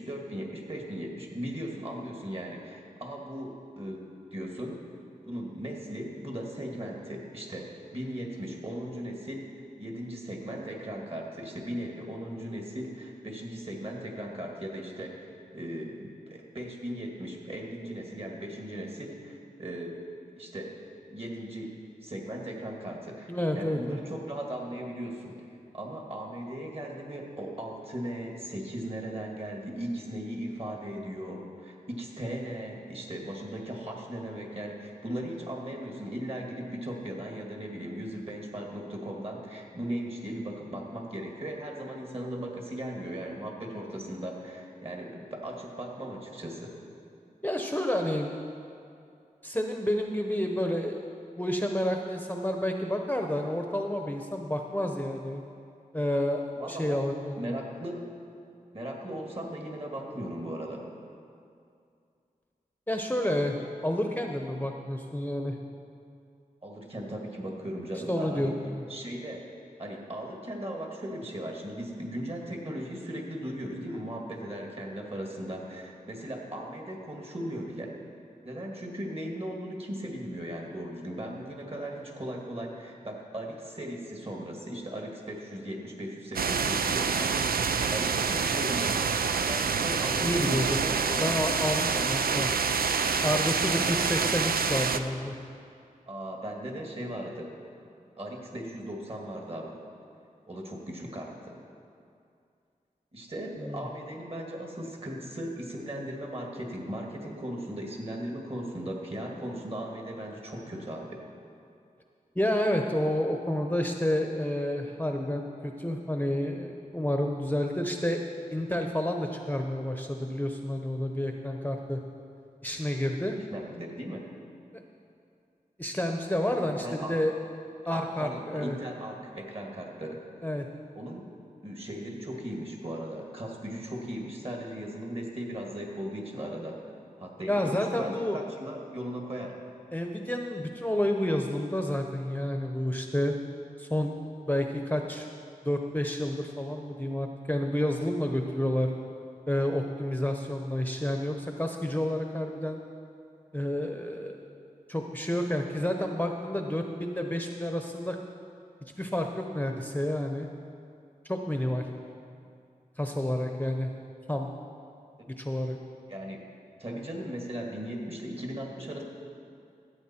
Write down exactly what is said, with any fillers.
dört bin yetmiş, beş bin yetmiş biliyorsun, anlıyorsun yani. Aha bu e, diyorsun. Bunun nesli, bu da segmenti. İşte bin yetmiş onuncu nesil yedinci segment ekran kartı. İşte bin elli onuncu nesil beşinci segment ekran kartı ya da işte e, beş bin yetmiş ellinci nesil yani beşinci nesil e, işte yedinci segment ekran kartı. Evet, Yani evet, bunları evet. çok rahat anlayabiliyorsun. Ama A M D'ye geldi mi o altı ne, sekiz nereden geldi, X neyi ifade ediyor, X T ne, işte başındaki H ne demek, yani bunları hiç anlayamıyorsun. İlla gidip Ütopya'dan ya da ne bileyim user benchmark nokta com'dan bu neymiş diye bir bakıp bakmak gerekiyor. E, Her zaman insanın da bakası gelmiyor yani muhabbet ortasında. Yani açıp bakmam açıkçası. Ya şöyle hani senin benim gibi böyle bu işe meraklı insanlar belki bakar da hani ortalama bir insan bakmaz yani e, bir Valla şey ben alırken. meraklı meraklı olsam da yine de bakmıyorum bu arada. Ya şöyle alırken de mi bakmıyorsun yani? Alırken tabii ki bakıyorum İşte canım onu da. diyorum yani. Şeyde hani alırken de, ama bak şöyle bir şey var. Şimdi biz bir güncel teknolojiyi sürekli duyuyoruz değil mi? Muhabbet ederken laf arasında. Mesela A M D konuşulmuyor bile. Neden? Çünkü neyin ne olduğunu kimse bilmiyor yani doğru düzgün. Ben bugüne kadar hiç kolay kolay, bak R X serisi sonrası işte R X beş yüz yetmiş beş yüz seksen geçiyorum. R X iki yüz elli ben İyi alırken gidiyordu. Ben al- almıştım hatta. Arda'sı da kırk seksen X vardı bende. aa, bende de şey vardı. R X beş yüz doksan vardı abi. O da çok güçlü karttı. İşte Evet. A M D'nin bence asıl sıkıntısı isimlendirme, marketing. Marketing konusunda, isimlendirme konusunda, P R konusunda A M D bence çok kötü abi. Ya evet, o, o konuda işte e, harbiden kötü. Hani umarım düzeltir. İşte Intel falan da çıkarmaya başladı biliyorsun, hani o da bir ekran kartı işine girdi. İşlemcileri değil mi? İşlemci de var da hani Intel işte bir Arc. de Arc Arc, Pardon, evet. Intel Arc ekran kartları. Evet. Onun ıı, şeyleri çok iyiymiş bu arada. Kas gücü çok iyiymiş. Sadece yazılım desteği biraz zayıf olduğu için arada patlayıp Ya duruyor. zaten Birazcık bu karşına yoluna koyar. Nvidia'nın bütün olayı bu yazılımda zaten, yani bu işte son belki kaç dört beş yıldır falan mı diyeyim artık, yani bu yazılımla götürüyorlar e, optimizasyonla iş, yani yoksa kas gücü olarak harbiden e, çok bir şey yok yani, ki zaten baktığında dört bin ile beş bin arasında hiçbir fark yok neredeyse, yani çok minimal kas olarak, yani tam güç olarak. Yani tabii canım, mesela bin yetmiş ile iki bin altmış arasında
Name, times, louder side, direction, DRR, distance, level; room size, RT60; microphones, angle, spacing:
voice 1, 0.0-4.0 4.3-4.8 5.2-9.5 9.8-20.0 20.4-20.7 21.1-25.4 25.7-46.8 56.6-57.0 57.4-58.0 58.7-60.8 66.6-68.5 68.9-69.4 69.8-77.9 78.4-87.5 87.9-89.0 89.4-91.3 91.9-92.5 93.7-94.1 96.1-97.5 98.2-99.8 100.5-101.6 103.1-111.2 123.5-124.3 126.6-127.2 127.9-130.2 130.9-131.2 131.6-136.8 137.2-139.6 166.1-166.4 166.8-169.0, right 1 dB, 40° right, 0 dB, 2.1 m, -38 dB
voice 2, 23.3-24.0 47.4-48.3 49.4-51.0 51.4-55.4 55.9-56.4 56.7-57.4 62.9-63.6 63.8-65.6 68.1-68.8 90.2-90.8 91.2-92.5 93.2-95.4 103.6-103.9 112.4-118.2 118.5-122.0 122.6-123.3 125.8-127.3 127.9-128.8 130.4-130.7 137.5-138.4 139.9-143.3 143.8-144.2 144.5-145.3 145.6-148.9 149.5-152.8 153.5-154.4 154.9-158.2 158.8-160.5 161.2-161.9 163.0-163.9 164.3-164.5 165.3-165.8, left 1 dB, 10° left, 2 dB, 0.8 m, -30 dB
sound 1, 86.3-95.0, right 5 dB, 80° right, 0.4 m, -27 dB
13.5 x 8.2 x 4.4 m, 2.4 s
cardioid pair, 40°, 15 cm